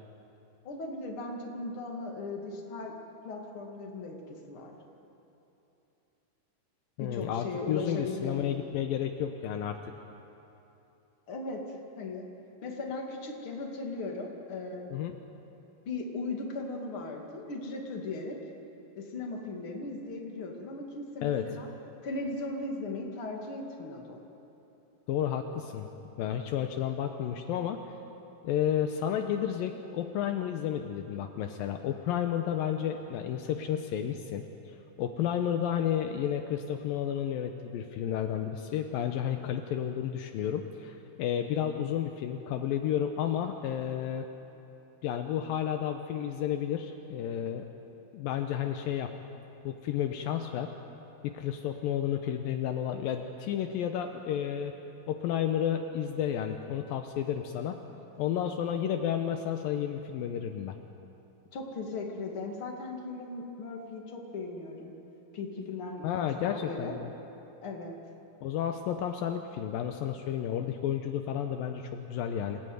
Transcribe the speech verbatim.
Olabilir. Bence burada ama e, dijital platformların da etkisi var. Hmm, Birçok şeye artık diyorsun ki sinemaya ulaşabiliyorsun. gitmeye gerek yok yani artık. Evet, hani mesela küçükken hatırlıyorum. e, Hı hı. bir uydu kanalı vardı. Ücret ödeyerek e, sinema filmlerini izleyebiliyordun ama kimse Evet. mesela televizyonda izlemeyi tercih etmiyordu. Doğru, haklısın. Ben hiç o açıdan bakmamıştım ama e, sana gelirsek Oppenheimer'ı izlemedim dedim bak mesela. Oppenheimer'da bence ya Inception'ı sevmişsin. Oppenheimer'da hani yine Christopher Nolan'ın yönettiği bir filmlerden birisi. Bence hani kaliteli olduğunu düşünüyorum. E, biraz uzun bir film kabul ediyorum ama e, yani bu hala daha bu film izlenebilir. E, bence hani şey yap. Bu filme bir şans ver. Bir Christopher Nolan'ın filmlerinden olan ya Tenet'i ya da e, Oppenheimer'ı izle yani. Onu tavsiye ederim sana. Ondan sonra yine beğenmezsen sana yeni bir film öneririm ben. Çok teşekkür ederim. Zaten Cillian Murphy'yi çok beğeniyorum. Peaky Ha, Blinders'tan gerçekten beri. mi? Evet. O zaman aslında tam senlik bir film. Ben sana söyleyeyim ya. Oradaki oyunculuğu falan da bence çok güzel yani.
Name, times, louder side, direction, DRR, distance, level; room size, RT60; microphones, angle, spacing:
voice 1, 0.6-2.9 3.2-4.7 7.0-8.4 11.3-11.6 12.0-12.3 12.6-14.9 15.9-18.4 18.9-21.7 22.0-24.2 61.5-64.9 65.3-66.9 67.6-67.9, left 3 dB, 40° left, 0 dB, 2.8 m, -38 dB
voice 2, 7.0-9.8 14.9-15.2 21.2-21.5 25.1-25.9 26.2-27.8 28.4-44.3 45.0-47.6 48.1-49.1 49.6-50.7 51.2-54.7 55.1-57.8 58.2-60.8 66.0-67.1 68.4-72.6, left 9 dB, 80° left, 5 dB, 2.5 m, -31 dB
27.0 x 16.5 x 9.3 m, 3.0 s
omnidirectional pair, 4.3 m